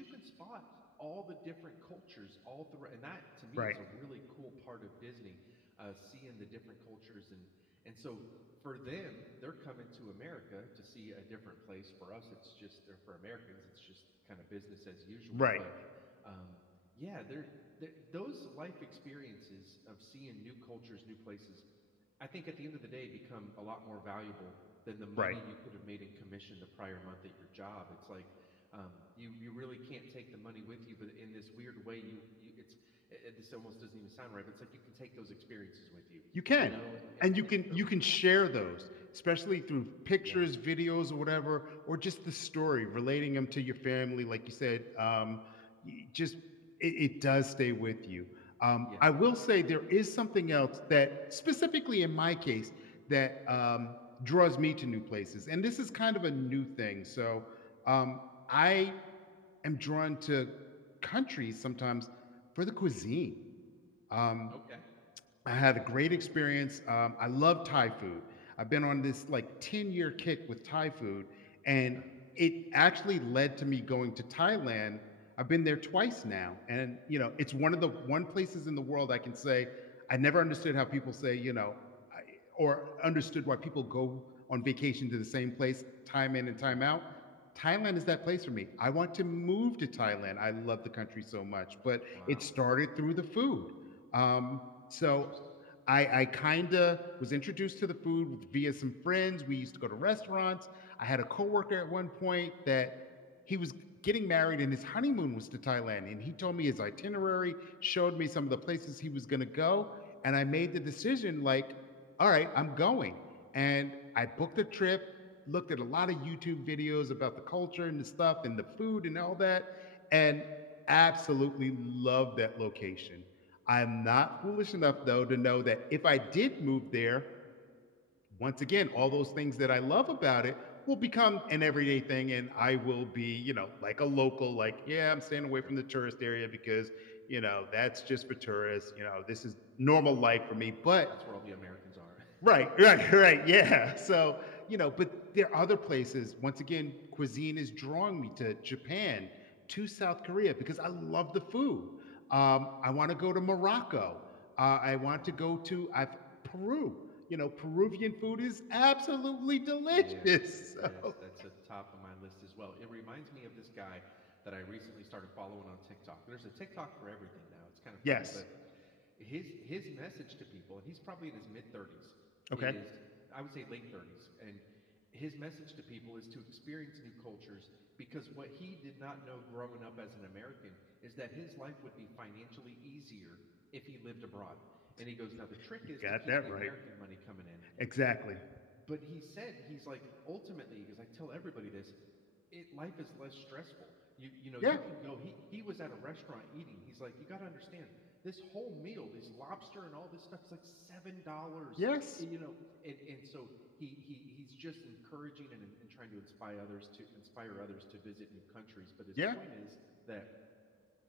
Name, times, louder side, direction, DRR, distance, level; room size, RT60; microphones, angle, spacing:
voice 1, 0.0-8.2 8.6-15.7 16.0-16.6 16.9-17.5 17.8-21.6 22.2-24.5 24.9-38.2 40.2-40.4 48.9-49.0 64.5-64.8 71.9-72.1 86.5-86.8 92.1-92.5 95.1-95.4 124.7-124.8 135.6-135.7 141.3-142.5 155.1-155.4 159.9-160.3 160.8-172.1 172.5-172.9 173.3-177.7 178.0-183.4 183.7-188.1 188.7-191.9 192.5-201.9 202.2-202.5 202.8-203.5 203.8-209.8 210.1-210.3, equal, 10° right, 0 dB, 1.5 m, -51 dB
voice 2, 36.3-36.7 37.2-38.8 39.2-45.4 45.8-46.3 46.8-48.2 48.6-52.7 53.1-53.9 54.2-57.4 57.8-58.2 58.5-58.9 59.6-60.5 61.0-62.1 62.6-63.4 64.1-64.5 65.5-68.2 68.5-71.2 71.6-72.0 72.4-75.0 75.4-79.7 80.1-81.7 82.1-84.2 84.5-85.8 86.1-87.0 87.6-93.7 94.1-94.6 94.9-95.3 95.9-100.6 100.8-102.9 103.5-103.7 104.0-107.5 107.8-109.9 110.2-111.7 112.2-113.2 113.5-115.0 115.5-119.6 120.1-120.4 120.9-123.2 123.7-127.2 128.4-130.6 130.9-141.1 142.4-145.1 145.3-149.3 149.7-151.9 152.3-154.2 154.6-156.1 156.4-156.9 157.3-160.4 160.8-161.1 168.0-168.2 172.6-172.7 186.0-186.7 187.8-188.3 194.6-194.8 201.8-202.0 209.2-209.4, left 4 dB, 40° left, 15 dB, 0.6 m, -32 dB
25.0 x 20.0 x 7.5 m, 2.1 s
head